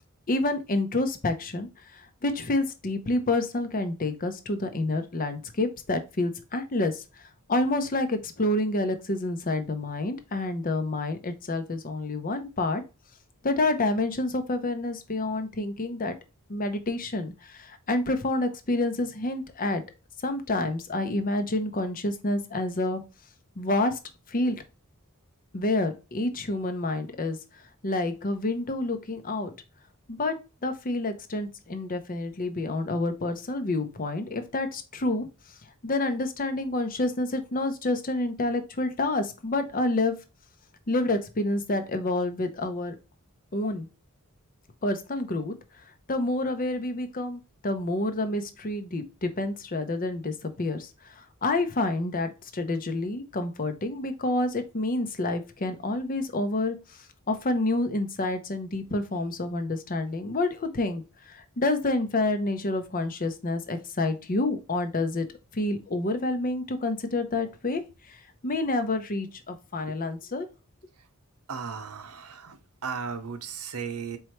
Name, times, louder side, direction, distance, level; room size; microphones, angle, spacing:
voice 1, 0.3-7.0 7.5-12.8 13.4-16.1 16.5-19.8 20.2-23.0 23.6-24.0 24.3-24.6 25.5-29.5 30.1-30.3 30.6-35.3 35.8-40.1 40.9-43.0 43.5-43.9 44.8-45.5 46.1-65.3 65.5-70.5, left 2 dB, 40° left, 0.7 m, -28 dB
voice 2, 71.5-74.2, right 6 dB, 85° right, 0.8 m, -36 dB
4.5 x 3.2 x 3.0 m
head